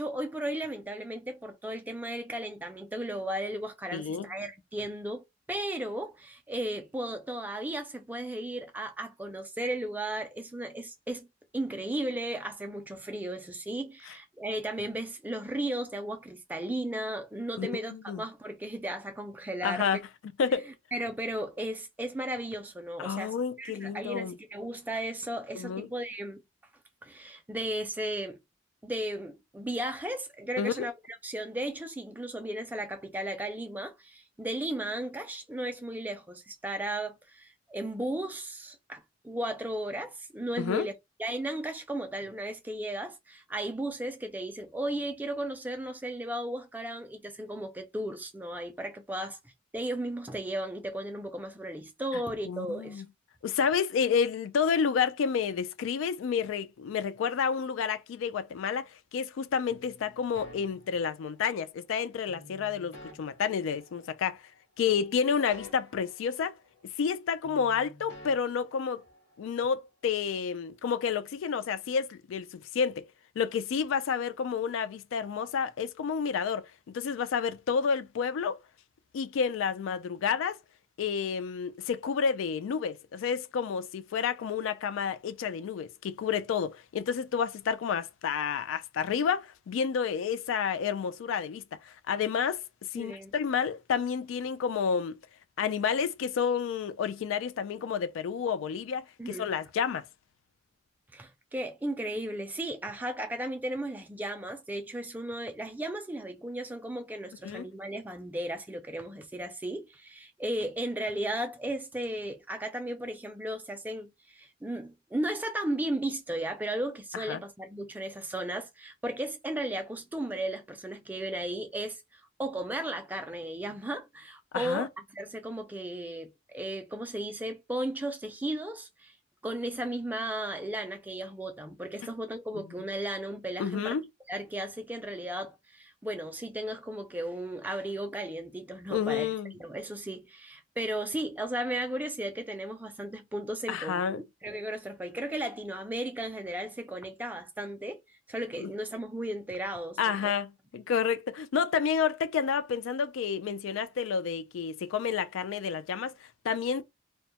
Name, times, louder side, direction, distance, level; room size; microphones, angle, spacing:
voice 1, 0.0-11.3 11.5-19.9 20.9-26.4 27.0-28.4 28.8-30.9 31.2-40.9 41.2-49.4 49.7-53.0 93.0-93.3 99.2-99.5 101.1-129.2 129.4-133.9 134.3-139.3 139.6-148.0 148.3-150.3, right 1 dB, 10° right, 0.3 m, -35 dB
voice 2, 3.9-4.3 17.6-18.2 19.6-20.0 20.4-20.7 23.0-24.4 25.5-25.9 30.6-30.9 40.6-40.9 52.5-53.0 53.4-64.4 64.8-66.6 67.0-69.0 69.4-73.1 73.4-78.6 79.1-80.6 81.0-92.6 92.9-95.2 95.6-100.1 107.4-107.7 117.1-117.4 124.5-124.9 132.5-132.6 133.6-134.1 138.9-139.5 143.7-144.2 148.6-148.7 150.0-156.8, left 6 dB, 85° left, 0.3 m, -30 dB
sound 1, 59.7-61.7 62.3-64.6 64.9-67.2 67.4-69.5, left 2 dB, 60° left, 1.0 m, -52 dB
2.2 x 2.0 x 2.7 m
head